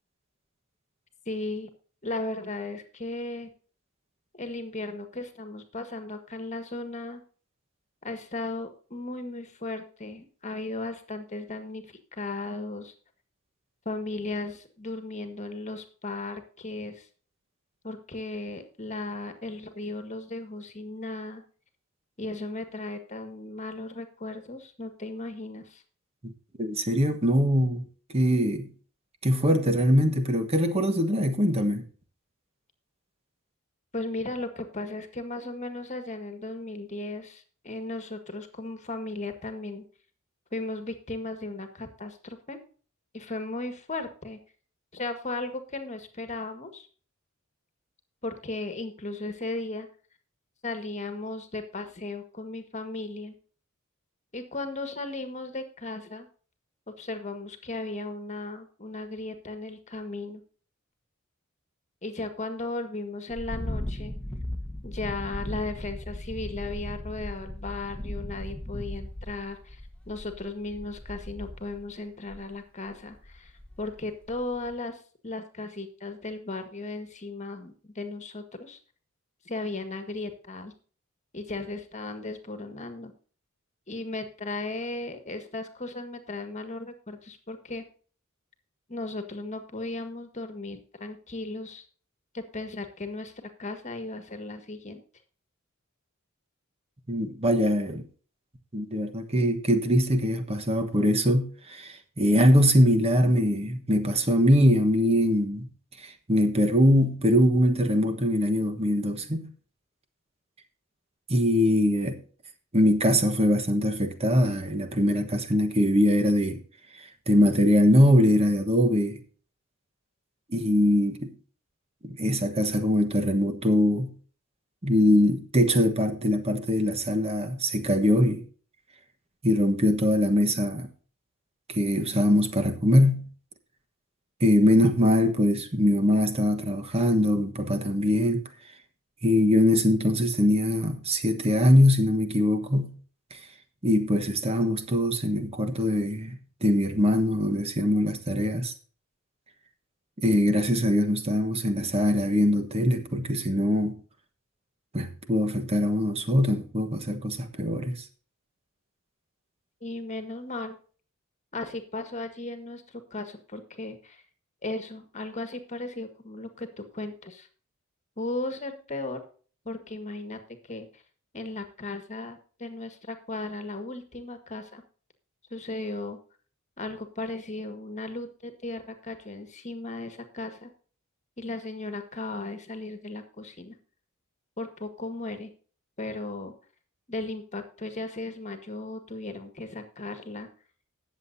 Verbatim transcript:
Sí, la verdad es que el invierno que estamos pasando acá en la zona ha estado muy, muy fuerte. Ha habido bastantes damnificados, familias durmiendo en los parques porque la, el río los dejó sin nada y eso me trae tan malos recuerdos, no te imaginas. ¿En serio? No, qué, qué fuerte realmente, pero ¿qué recuerdos te trae? Cuéntame. Pues mira, lo que pasa es que más o menos allá en el dos mil diez, eh, nosotros como familia también fuimos víctimas de una catástrofe y fue muy fuerte. O sea, fue algo que no esperábamos porque incluso ese día salíamos de paseo con mi familia y cuando salimos de casa observamos que había una, una grieta en el camino y ya cuando volvimos en la noche, ya la defensa civil había rodeado el barrio, nadie podía entrar, nosotros mismos casi no podemos entrar a la casa porque todas las, las casitas del barrio de encima de nosotros se habían agrietado y ya se estaban desboronando. Y me trae, estas cosas me traen malos recuerdos porque nosotros no podíamos dormir tranquilos de pensar que nuestra casa iba a ser la siguiente. Mm, Vaya, eh, de verdad que qué triste que hayas pasado por eso. Eh, algo similar me, me pasó a mí, a mí en, en el Perú. Perú hubo un terremoto en el año dos mil doce y eh, mi casa fue bastante afectada. La primera casa en la que vivía era de, de material noble, era de adobe y esa casa con el terremoto, el techo de parte, la parte de la sala se cayó y, y rompió toda la mesa que usábamos para comer. Eh, menos mal, pues mi mamá estaba trabajando, mi papá también, y yo en ese entonces tenía siete años, si no me equivoco, y pues estábamos todos en el cuarto de, de mi hermano donde hacíamos las tareas. Eh, gracias a Dios no estábamos en la sala viendo tele, porque si no, pues pudo afectar a uno de nosotros, pudo pasar cosas peores. Y menos mal, así pasó allí en nuestro caso porque eso, algo así parecido como lo que tú cuentas, pudo ser peor porque imagínate que en la casa de nuestra cuadra, la última casa, sucedió algo parecido. Una luz de tierra cayó encima de esa casa y la señora acababa de salir de la cocina. Por poco muere, pero del impacto ella se desmayó, tuvieron que sacarla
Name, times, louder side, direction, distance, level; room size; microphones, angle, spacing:
voice 1, 1.3-1.7 2.0-3.5 4.3-7.2 8.0-11.8 12.1-12.9 13.8-17.1 17.8-21.4 22.2-25.8 33.9-39.8 40.5-42.6 43.1-44.4 44.9-46.9 48.2-49.9 50.6-53.3 54.3-56.3 57.0-60.4 62.0-64.2 64.8-69.8 70.1-73.5 73.8-75.0 75.2-78.8 79.4-80.7 81.3-83.1 83.9-87.8 88.9-91.8 92.3-93.3 93.6-95.0 159.8-160.8 161.5-164.2 164.6-167.5 168.2-169.2 169.6-170.4 170.7-171.0 171.3-174.8 175.5-176.2 176.8-180.7 181.4-183.7 184.6-185.5 186.0-186.5 187.1-190.5, left 2 dB, 35° left, 1.6 m, -36 dB
voice 2, 26.6-27.8 28.1-28.7 29.2-31.9 97.1-98.0 98.7-105.7 106.0-109.5 111.3-112.2 112.7-116.6 117.3-119.2 120.5-121.3 122.0-124.1 124.8-128.4 129.4-130.9 131.7-133.3 134.4-138.4 139.2-142.9 143.8-148.7 150.2-154.0 154.9-158.0, equal, 30° right, 1.3 m, -22 dB
sound 1, 63.3-71.9 72.3-72.6 73.1-74.1 74.3-74.7, left 1 dB, 5° left, 1.4 m, -37 dB
19.5 x 7.5 x 2.7 m
head